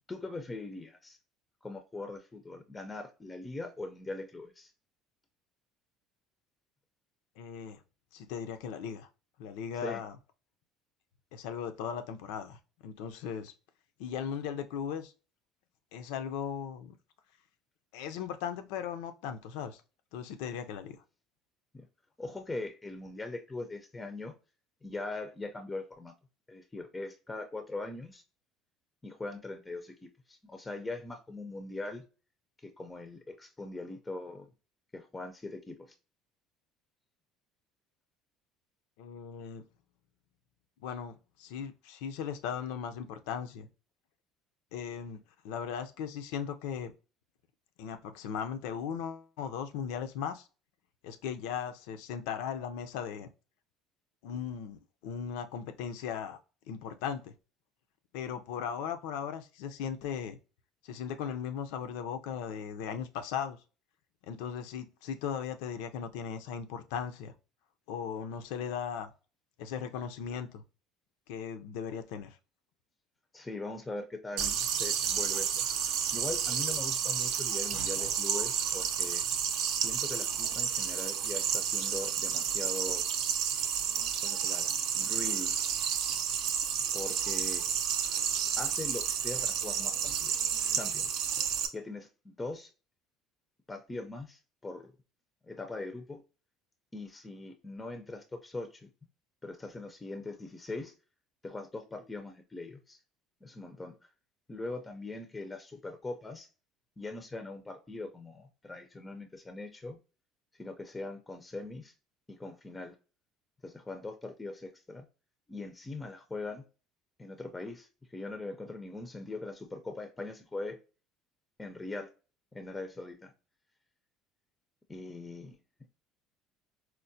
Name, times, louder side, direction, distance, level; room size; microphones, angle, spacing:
voice 1, 0.1-1.2 1.6-4.7 9.8-10.0 21.7-21.9 22.2-24.3 24.8-26.1 26.5-28.2 29.0-32.0 32.6-34.5 34.9-35.8 73.3-75.6 76.1-79.2 79.7-83.0 84.2-85.6 86.9-87.6 88.4-89.9 90.2-90.3 90.7-91.2 91.7-92.7 93.7-94.9 95.5-96.2 96.9-98.9 99.4-100.9 101.4-103.0 103.4-104.0 104.5-106.5 107.0-110.0 110.6-111.9 112.3-112.9 113.6-115.0 115.5-116.6 117.2-120.8 121.6-122.1 122.5-123.3 124.9-125.6, left 2 dB, 15° left, 0.4 m, -41 dB
voice 2, 7.4-7.8 8.1-9.1 9.4-10.2 11.3-12.6 12.8-13.5 14.0-15.1 15.9-16.9 17.9-19.8 20.1-21.0 39.0-39.6 40.8-43.7 44.7-46.9 47.8-50.5 51.0-53.3 54.2-56.4 56.7-57.3 58.1-60.4 60.8-63.6 64.3-67.3 67.9-69.1 69.6-70.6 71.3-72.4, left 7 dB, 85° left, 0.4 m, -37 dB
sound 1, 74.4-91.7, right 8 dB, 75° right, 0.5 m, -31 dB
4.4 x 2.1 x 2.6 m
cardioid pair, 125°, 0 cm